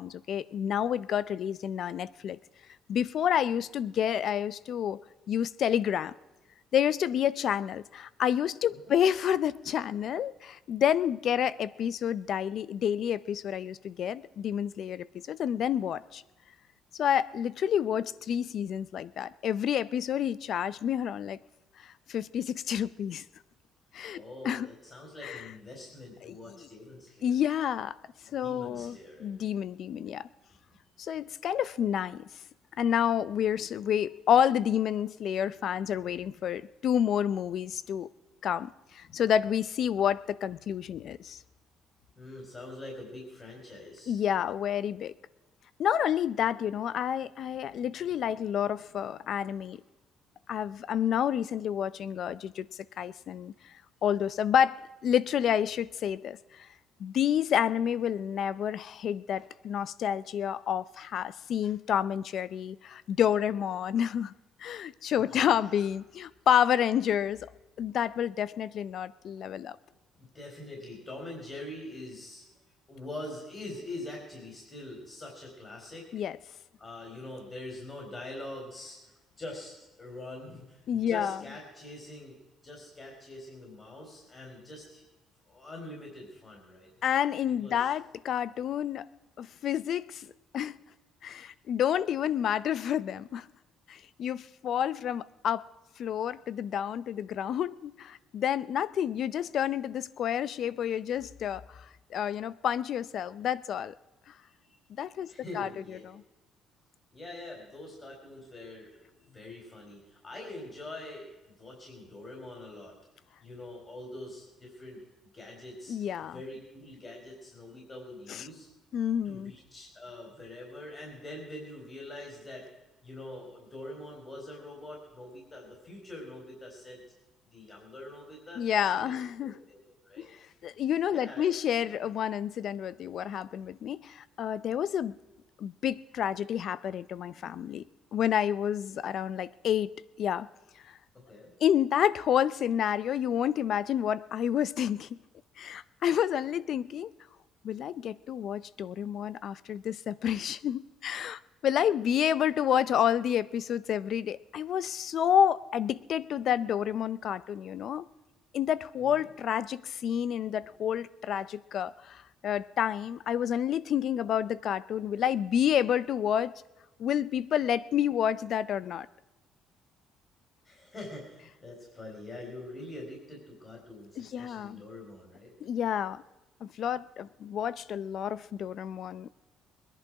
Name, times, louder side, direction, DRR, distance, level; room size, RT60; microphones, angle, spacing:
voice 1, 0.0-2.4 2.9-5.0 5.3-6.1 6.7-16.2 17.0-21.4 21.8-23.2 23.9-24.7 25.2-25.4 26.2-26.4 27.2-28.0 28.3-30.3 31.0-32.3 32.8-38.1 38.4-41.4 44.1-45.1 45.8-49.8 50.5-53.7 54.0-56.7 57.0-64.3 64.6-67.5 67.8-69.8 76.1-76.4 80.9-81.4 87.0-89.1 89.4-90.3 90.5-90.8 91.2-93.5 93.9-95.6 96.0-101.6 102.1-103.9 105.0-105.7 106.0-106.2 115.9-116.4 118.3-118.5 118.9-119.5 128.6-129.5 130.2-130.3 130.6-135.1 135.6-137.9 138.1-139.9 140.2-140.5 141.6-145.2 145.6-147.1 147.6-158.0 158.5-166.5 167.0-169.1 174.2-174.8 175.6-176.2 176.6-179.3, left 9 dB, 55° left, 18 dB, 0.5 m, -29 dB
voice 2, 24.1-27.3 28.2-29.5 30.7-30.8 42.2-44.2 59.4-59.5 65.1-65.9 70.2-72.5 72.9-76.1 76.8-82.4 82.6-85.0 85.5-86.9 87.6-87.9 104.5-104.8 105.3-106.0 107.1-112.9 113.4-115.0 115.3-116.1 116.3-118.7 119.2-122.7 123.0-127.0 127.5-130.3 131.1-131.5 141.1-141.5 158.9-159.3 170.6-175.5, left 1 dB, 25° left, -1 dB, 4.0 m, -44 dB
21.5 x 11.0 x 4.8 m, 1.1 s
cardioid pair, 130°, 0 cm